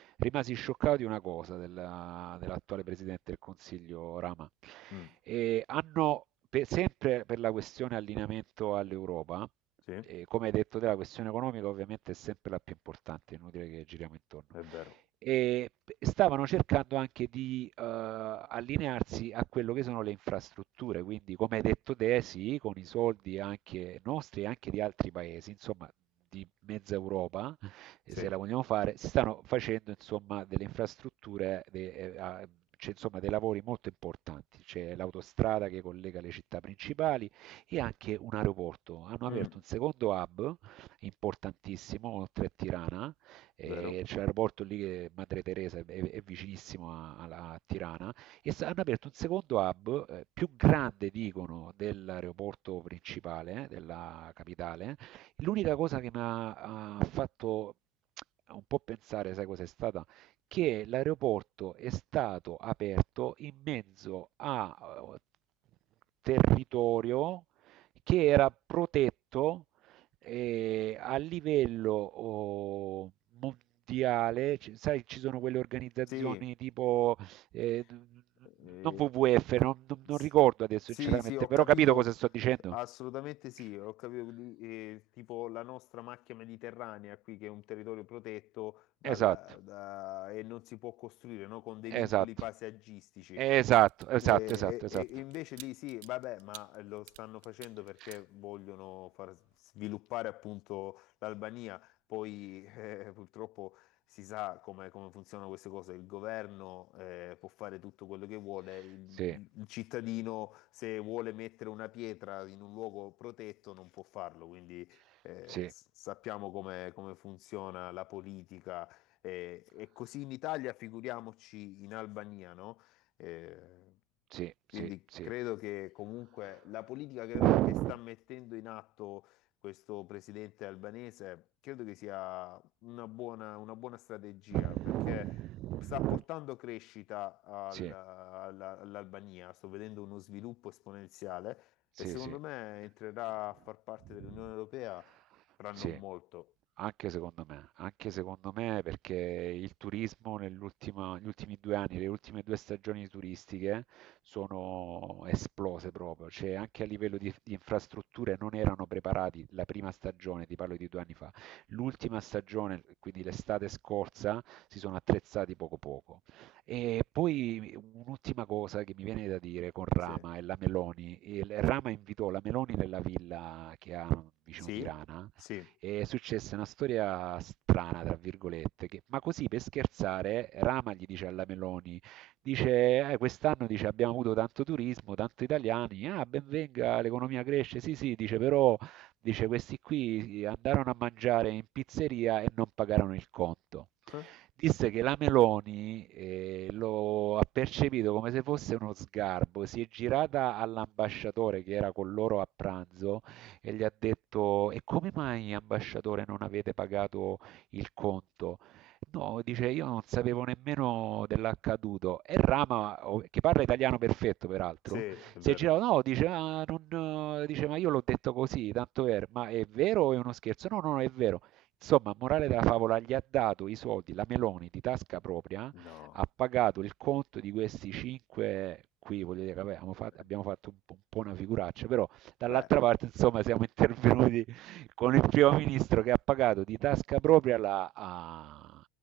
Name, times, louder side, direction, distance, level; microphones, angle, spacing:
voice 1, 0.0-6.2 6.5-9.5 10.1-14.4 15.2-15.7 16.0-25.9 26.3-32.5 32.8-34.4 34.7-57.7 58.5-60.3 60.5-65.2 66.2-67.4 67.7-69.6 70.2-73.1 73.4-73.6 73.9-78.1 78.8-81.2 81.5-82.7 89.0-89.4 91.9-92.3 93.4-95.0 109.2-109.4 115.5-115.7 124.3-125.3 127.3-127.9 134.5-136.2 137.7-137.9 142.0-142.3 145.8-146.0 146.8-175.3 175.8-193.8 194.6-215.0 215.4-221.4 221.8-238.8, right 16 dB, 40° right, 0.4 m, -32 dB
voice 2, 14.5-15.0 28.1-28.3 39.3-39.6 43.7-44.0 76.1-76.5 78.4-79.0 80.1-80.3 81.0-82.0 82.7-93.4 94.2-99.4 99.7-115.0 115.2-115.7 116.0-123.9 124.7-127.6 127.9-129.4 129.6-135.3 135.8-141.7 142.0-145.1 145.6-146.5 170.1-170.2 174.6-175.0 175.4-175.7 194.1-194.4 214.9-215.7 225.7-226.2 232.5-232.7, left 19 dB, 45° left, 0.4 m, -42 dB
sound 1, 93.8-98.9 99.3-99.5, right 27 dB, 70° right, 1.2 m, -53 dB
cardioid pair, 165°, 0 cm